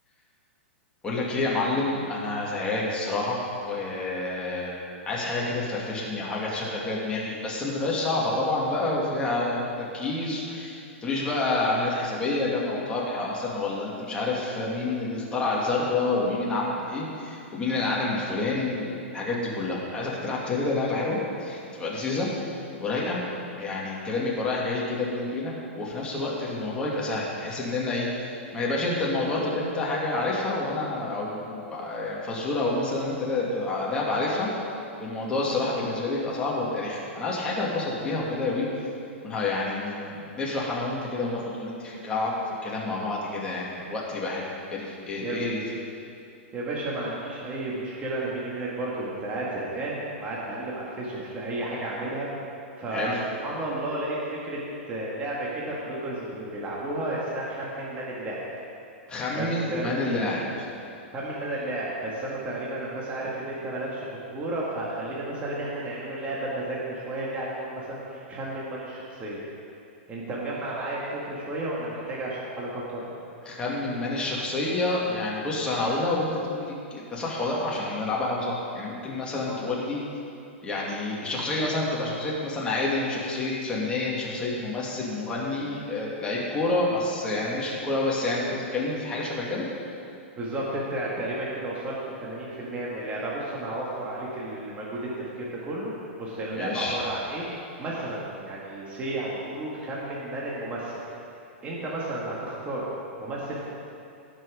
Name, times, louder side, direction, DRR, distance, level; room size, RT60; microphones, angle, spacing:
voice 1, 1.0-4.7 5.0-23.2 23.6-34.5 35.0-38.7 39.2-42.3 42.6-45.6 52.9-53.2 59.1-60.4 73.5-80.0 80.6-89.6 96.6-97.0, left 2 dB, 15° left, -5 dB, 2.3 m, -28 dB
voice 2, 46.5-52.3 52.8-54.2 54.4-54.6 54.9-58.5 59.3-60.1 61.1-64.0 64.3-69.4 70.1-73.0 79.5-79.6 90.4-95.1 95.4-95.9 96.2-97.5 97.8-101.0 101.6-102.8 103.2-103.6, right 1 dB, 20° right, -6 dB, 1.8 m, -32 dB
17.0 x 6.2 x 4.9 m, 2.6 s
hypercardioid pair, 150°, 7 cm